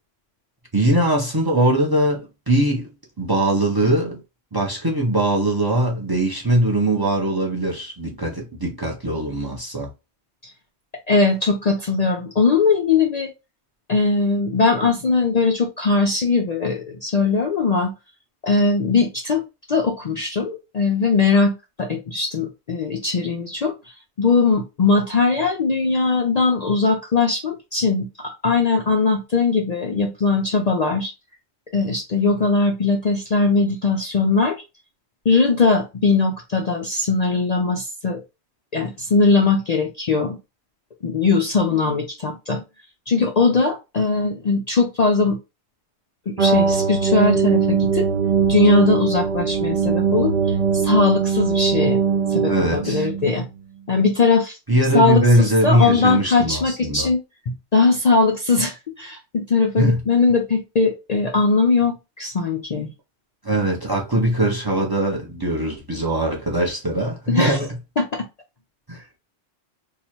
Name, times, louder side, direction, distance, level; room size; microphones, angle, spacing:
voice 1, 0.7-2.9 3.2-4.2 4.5-9.9 52.5-53.1 54.7-57.1 59.8-60.0 63.4-67.7 68.9-69.0, right 1 dB, 25° right, 0.6 m, -21 dB
voice 2, 11.1-13.3 13.9-17.9 18.4-19.4 19.7-21.5 21.8-23.7 24.2-28.1 28.4-31.1 31.7-34.6 35.3-38.2 38.7-40.4 41.0-42.6 43.1-45.4 46.3-48.1 48.5-50.3 50.7-52.0 52.3-53.5 53.9-54.6 54.9-55.2 55.6-57.2 57.5-62.9 67.3-67.7 68.0-68.2, left 4 dB, 50° left, 0.5 m, -20 dB
sound 1, 46.4-53.5, right 6 dB, 50° right, 1.0 m, -20 dB
2.8 x 2.3 x 4.2 m
omnidirectional pair, 1.1 m